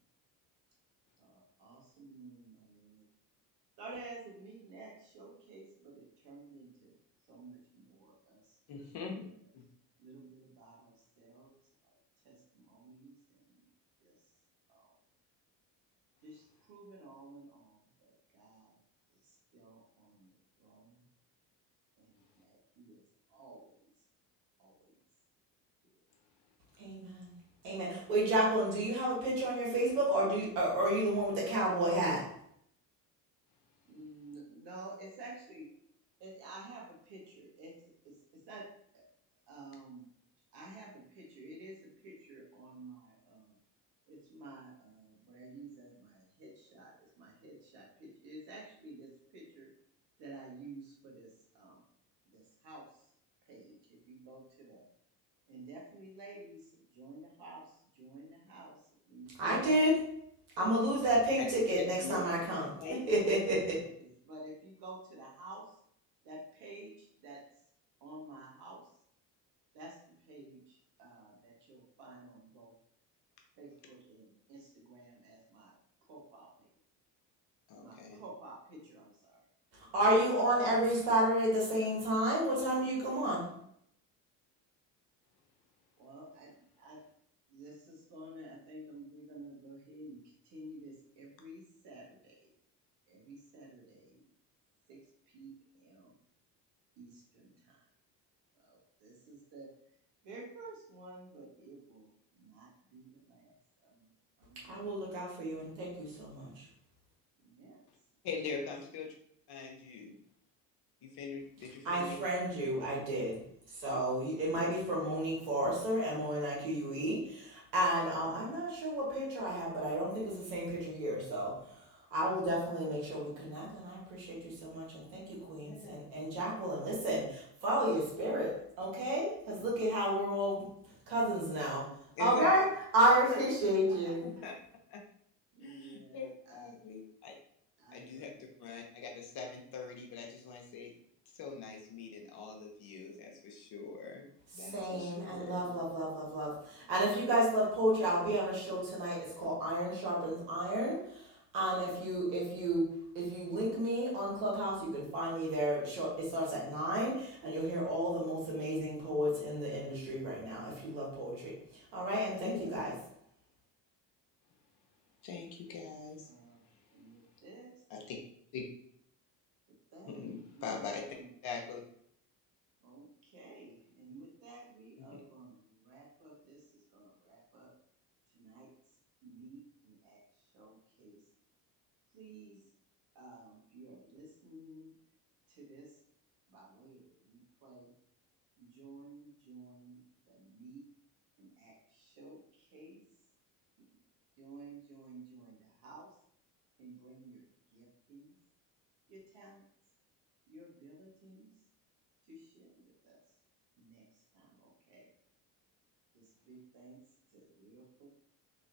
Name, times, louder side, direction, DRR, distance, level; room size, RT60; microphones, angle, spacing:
voice 1, 1.2-3.0 3.8-6.9 7.3-8.4 8.7-8.8 10.0-11.5 12.2-13.1 14.0-14.1 14.7-14.8 16.2-16.4 16.7-18.7 19.5-20.3 20.6-21.0 22.0-22.1 22.4-23.0 23.3-23.7 24.6-24.7 33.9-35.7 36.2-37.7 38.0-38.2 38.5-38.7 38.9-39.0 39.5-40.1 40.5-41.8 42.0-43.5 44.1-49.7 50.2-51.3 51.5-51.8 52.3-52.9 53.5-54.8 55.5-56.6 56.9-57.6 57.9-58.8 59.1-59.9 62.5-63.1 63.8-63.9 64.2-65.7 66.2-67.5 68.0-68.8 69.7-70.0 70.3-72.7 73.6-75.7 76.1-76.5 77.8-79.4 86.0-87.0 87.5-90.2 90.5-92.3 93.1-94.2 94.9-95.0 95.3-96.1 97.0-97.5 98.7-99.7 100.2-102.1 102.4-103.5 103.8-104.1 104.4-104.9 105.6-105.7 107.4-107.8 133.0-134.4 135.5-136.2 136.5-136.8 137.8-138.2 145.2-145.8 166.3-166.6 166.9-167.7 169.9-170.2 170.6-170.7 171.2-171.3 172.8-176.6 176.9-177.7 178.3-178.7 179.2-179.6 179.8-180.2 180.5-181.2 182.1-182.6 183.1-184.9 185.6-185.9 186.5-187.0 187.3-187.9 188.6-190.8 191.4-192.4 192.7-193.0 194.4-196.1 196.8-197.4 197.7-198.3 199.1-199.6 200.5-201.5 202.3-202.7 203.0-203.2 203.8-204.0 204.3-205.1 206.1-207.0 207.3-208.1, right 2 dB, 55° right, -3 dB, 1.4 m, -52 dB
voice 2, 8.7-9.2 9.5-9.6 61.4-61.5 61.8-62.2 62.8-63.0 77.7-78.2 108.2-109.1 109.5-110.2 111.0-112.2 125.6-126.0 129.6-129.7 132.2-132.6 134.2-134.5 134.9-135.0 135.6-137.3 137.9-138.3 138.6-140.9 141.3-144.3 144.5-145.6 147.2-147.3 151.9-152.0 162.4-162.7 165.2-166.3 167.9-168.2 168.5-168.6 170.1-171.1 171.4-171.8 175.0-175.2, left 5 dB, 50° left, 2 dB, 1.0 m, -42 dB
voice 3, 26.8-27.3 27.6-32.3 59.4-60.1 60.6-63.8 79.9-83.5 104.6-106.5 111.8-113.4 113.8-121.6 122.1-130.7 131.1-131.9 132.2-134.3 144.7-161.5 161.9-162.9, right 1 dB, 85° right, -4 dB, 1.5 m, -32 dB
3.1 x 3.0 x 2.7 m, 0.68 s
hypercardioid pair, 65°, 50 cm